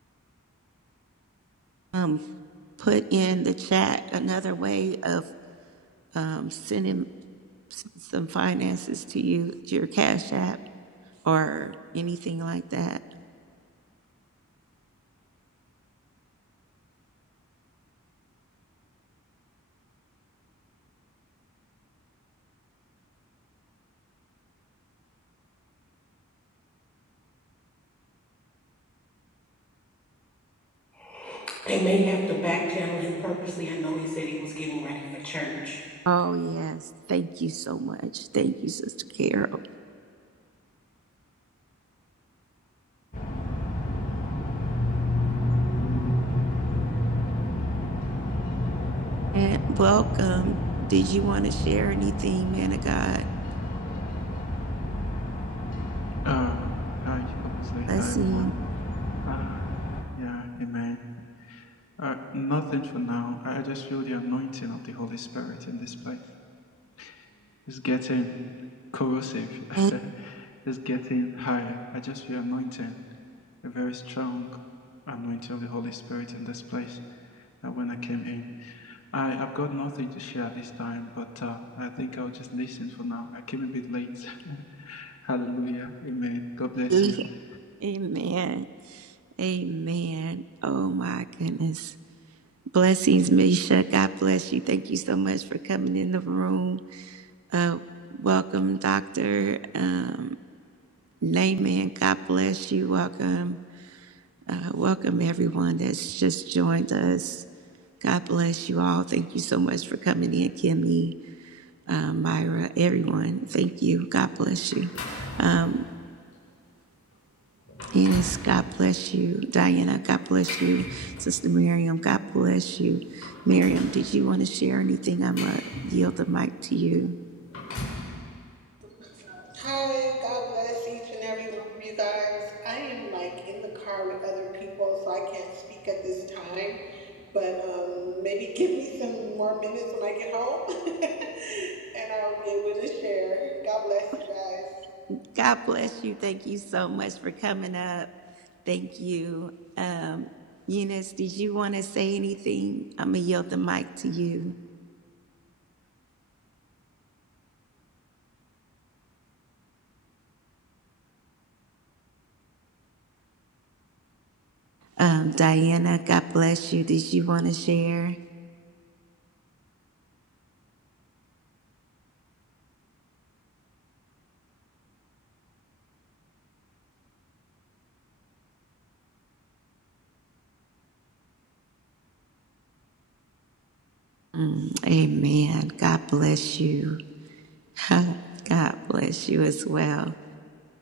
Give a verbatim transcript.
Um, put in the chat another way of um, sending some finances to you, to your Cash App or anything like that. They may have to back channel him purposely. I know he said he was getting ready for church. Oh, yes. Thank you so much. Thank you, Sister Carol. And welcome. Did you want to share anything, man of God? Uh, I would say I see. Uh, yeah, amen. Uh, nothing for now. I just feel the anointing of the Holy Spirit in this place. It's getting corrosive. It's getting higher. I just feel anointing, a very strong anointing of the Holy Spirit in this place. And when I came in, I have got nothing to share this time, but uh, I think I'll just listen for now. I came a bit late. Hallelujah. Amen. God bless you. Amen. Amen. Oh my goodness. Blessings, Misha. God bless you. Thank you so much for coming in the room. Uh, welcome, Doctor Um, Naaman. God bless you. Welcome. Uh, welcome everyone that's just joined us. God bless you all. Thank you so much for coming in, Kimmy, uh, Myra, everyone. Thank you. God bless you. Um, Enos, God bless you. Diana, God bless you. Sister Miriam, God bless you. Miriam, did you want to share anything? I'm going to yield the mic to you. Hi, God bless each and every one of you guys. I am like in the car with other people, so I can't speak at this time. But um, maybe give me some more minutes when I get home, and I'll be able to share. God bless you guys. God bless you. Thank you so much for coming up. Thank you. Um, Eunice, did you want to say anything? I'm going to yield the mic to you. Um, Diana, God bless you. Did you want to share? Mm, amen. God bless you. God bless you as well.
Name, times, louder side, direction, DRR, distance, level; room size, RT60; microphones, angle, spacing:
voice 1, 2.8-5.2 6.1-7.1 7.7-7.8 8.1-10.6 11.2-13.0 36.1-36.8 37.1-39.6 49.3-50.6 50.9-53.2 57.9-58.5 69.8-69.9 86.9-87.1 87.8-89.1 89.4-91.9 92.7-97.2 97.5-97.8 98.2-100.4 101.2-103.6 104.5-107.4 108.0-111.1 111.5-111.6 111.9-115.9 117.9-127.2 145.1-148.1 148.7-149.5 149.8-150.3 150.7-154.6 165.0-168.2 184.3-187.0 187.8-188.1 188.4-190.1, right 4 dB, 90° right, 16 dB, 0.6 m, -25 dB
voice 2, 30.9-35.8, equal, 5° left, -3 dB, 6.3 m, -29 dB
sound 1, 43.1-60.0, left 1 dB, 40° left, 3.1 m, -29 dB
voice 3, 56.2-56.7 57.0-58.5 59.2-59.6 60.1-61.0 61.4-61.7 62.0-66.2 67.0-67.2 67.7-68.4 68.9-70.0 70.4-73.0 73.6-74.5 75.1-77.0 77.3-87.2, left 2 dB, 85° left, 5 dB, 1.8 m, -32 dB
sound 2, 114.7-115.7 116.3-116.5 117.1-117.2 117.6-118.4 120.1-121.5 122.5-122.6 122.9-124.0 124.8-126.3 127.3-128.1, left 2 dB, 70° left, 7.3 m, -37 dB
voice 4, 128.8-140.8 141.3-144.7, right 2 dB, 40° right, 0 dB, 3.3 m, -30 dB
28.5 x 26.0 x 5.6 m, 2.2 s
head